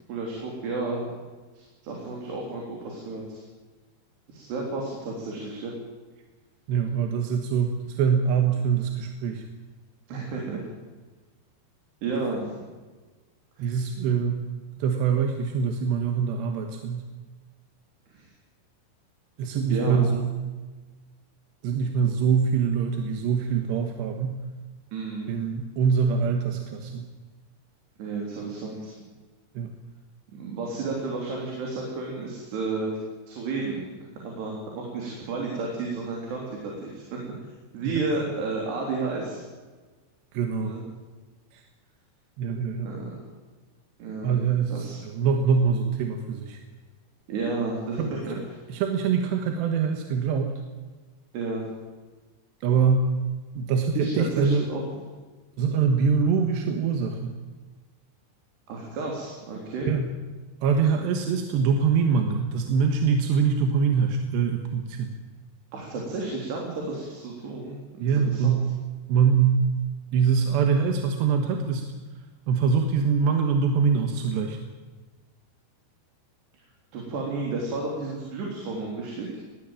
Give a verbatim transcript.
Cooler Spruch, ja, davon habe ich auch mal gut was gehört. Ist sehr passend tatsächlich, ja. Ja, aber das ist jetzt so, als wäre ein abendfüllendes Gespräch. Ja. Dieses äh, der Verreichlichung, das sieht man ja auch in der Arbeitswelt. Es sind nicht, ja. mehr so, es sind nicht mehr so viele Leute, die so viel drauf haben mm. in unserer Altersklasse. Ja, interessant. Ja. Was sie dafür wahrscheinlich besser können, ist äh, zu reden. Aber auch nicht qualitativ, sondern quantitativ. Siehe äh, A D H S. Genau. Ja, ja, ja. ja A D H S ist noch, noch mal so ein Thema für sich. Ja. Ich habe nicht an die Krankheit A D H S geglaubt. Ja. Aber das hat ja echt eine, das hat eine biologische Ursache. Ach krass, okay. Ja. A D H S ist Dopaminmangel. Das sind Menschen, die zu wenig Dopamin äh, produzieren. Ach tatsächlich, damit hat das zu tun. Ja, man, dieses A D H S, was man halt hat, ist, man versucht diesen Mangel an Dopamin auszugleichen. Dopamin, das war doch dieses Glückshormon, richtig?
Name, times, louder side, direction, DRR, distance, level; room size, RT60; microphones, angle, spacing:
voice 1, 0.1-1.1 1.5-3.4 4.3-5.7 10.1-10.6 12.0-12.7 13.6-13.8 18.1-18.3 19.7-20.0 24.9-25.3 28.0-28.9 30.3-33.0 33.3-33.9 34.2-37.2 37.7-39.4 40.6-40.8 42.9-43.1 44.0-44.4 44.7-45.0 47.3-48.6 51.3-51.7 54.0-54.8 58.7-59.9 65.7-68.6 76.9-79.4, right 3 dB, 75° right, -1 dB, 5.5 m, -32 dB
voice 2, 6.7-9.5 13.6-14.4 14.8-17.1 19.4-20.4 21.6-24.4 25.3-27.1 29.6-29.7 40.3-40.8 41.5-41.6 42.4-42.9 44.2-46.6 48.0-48.1 48.7-50.5 52.6-53.1 53.6-54.7 55.6-57.3 59.9-60.1 60.6-65.1 68.0-68.6 69.1-69.7 70.1-71.9 72.5-74.6, right 6 dB, 90° right, 4 dB, 3.6 m, -24 dB
20.5 x 16.0 x 9.1 m, 1.3 s
omnidirectional pair, 4.9 m